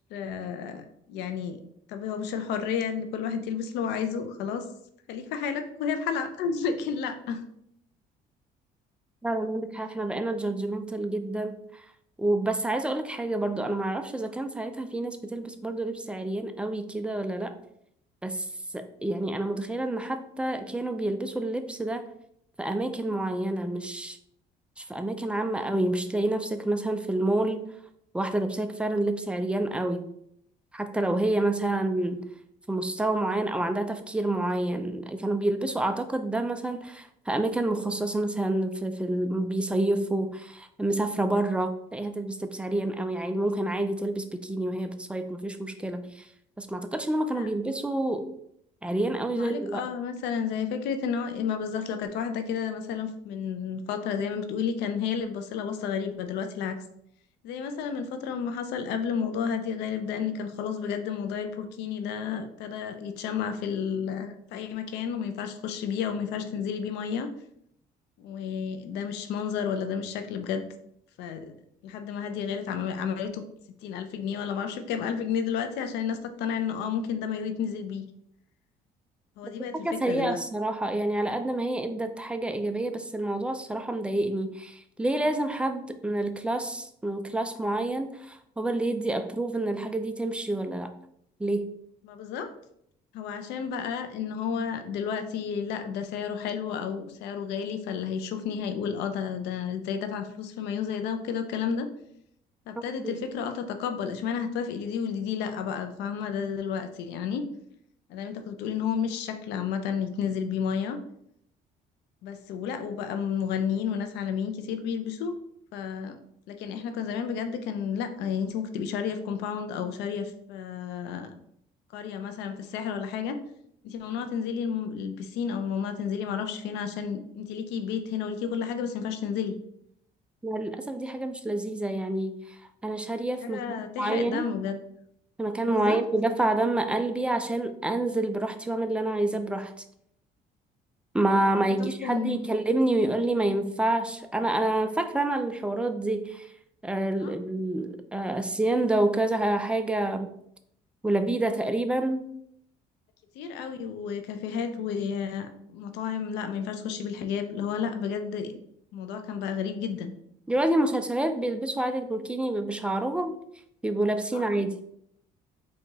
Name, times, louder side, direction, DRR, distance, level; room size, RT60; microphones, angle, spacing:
voice 1, 0.1-1.6 1.9-4.6 5.1-7.4 31.7-31.8 47.3-47.5 49.3-56.8 57.4-67.3 68.2-70.7 71.2-71.5 71.8-73.4 73.8-78.0 79.4-80.4 92.0-92.5 93.1-101.9 102.7-107.4 108.1-111.0 112.2-115.3 115.7-116.2 116.5-121.3 121.9-123.4 123.8-129.6 133.4-134.8 135.7-136.0 141.5-141.6 142.0-142.5 147.2-147.4 153.4-158.6 158.9-160.1 164.3-164.5, left 7 dB, 90° left, 8 dB, 0.5 m, -31 dB
voice 2, 9.2-11.8 12.2-17.6 18.2-18.5 18.7-22.0 22.6-24.2 24.8-27.6 28.1-30.1 30.7-32.2 32.7-46.2 46.6-48.3 48.8-49.9 79.6-90.9 91.4-91.7 103.0-103.2 130.4-132.6 132.8-134.5 135.4-139.7 141.1-146.5 146.8-150.3 151.0-152.3 160.5-163.3 163.8-164.7, right 2 dB, 5° right, 7 dB, 0.4 m, -28 dB
4.2 x 2.9 x 3.5 m, 0.73 s
cardioid pair, 110°, 17 cm